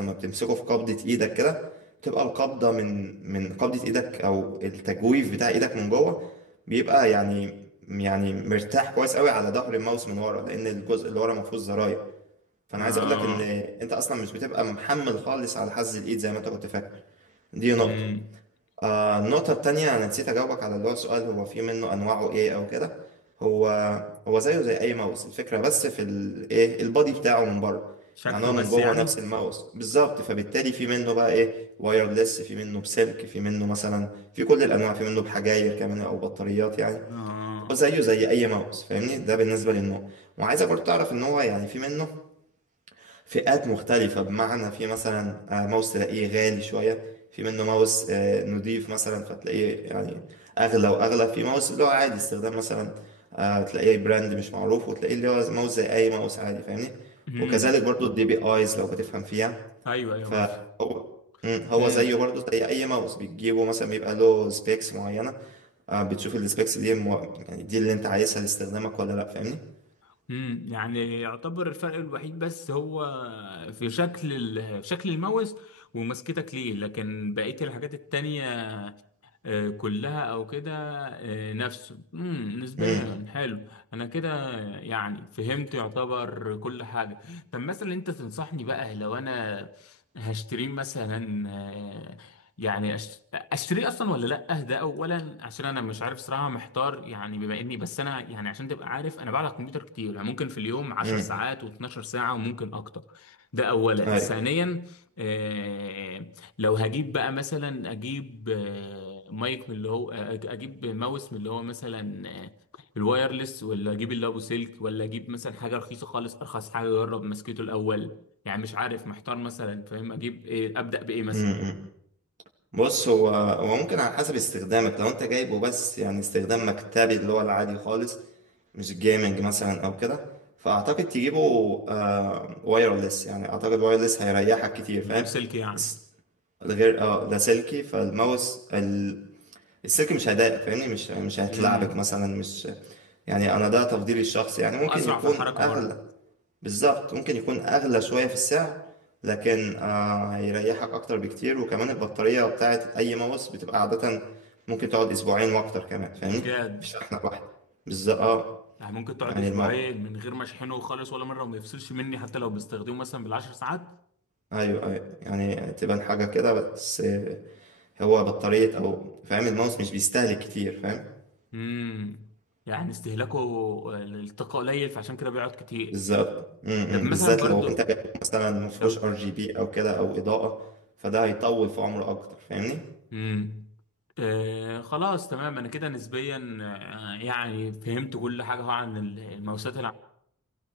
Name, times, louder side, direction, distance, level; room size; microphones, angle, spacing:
voice 1, 0.0-1.6 2.0-6.2 6.7-7.5 7.9-12.0 12.7-16.9 17.5-17.9 18.8-22.9 23.4-27.8 28.3-34.1 34.4-37.0 37.7-40.0 40.4-42.1 43.0-47.0 47.3-50.2 50.6-52.9 53.3-56.9 57.4-59.6 60.3-60.5 60.8-61.1 61.4-65.3 65.9-69.6 82.8-83.1 101.0-101.3 104.0-104.2 121.3-121.8 122.7-128.2 128.7-130.2 130.6-135.3 135.8-135.9 136.6-139.2 139.8-143.0 143.3-145.9 146.6-148.7 149.2-154.3 154.7-156.5 156.8-156.9 157.3-157.4 157.9-158.5 159.3-159.7 164.5-167.4 168.0-171.0 175.9-176.3 176.6-177.7 178.3-180.6 181.0-182.8, right 2 dB, 35° right, 2.7 m, -25 dB
voice 2, 12.8-13.4 17.8-18.3 28.2-29.1 37.1-37.7 57.3-57.7 59.8-60.6 61.8-62.1 70.3-79.0 79.4-112.5 113.0-118.2 118.4-121.5 135.0-136.0 141.5-142.0 144.8-145.9 156.3-156.9 158.8-163.9 171.5-172.2 172.7-176.0 176.9-177.8 178.8-179.0 183.1-183.7 184.2-189.9, left 4 dB, 80° left, 1.1 m, -31 dB
27.5 x 16.0 x 6.2 m
head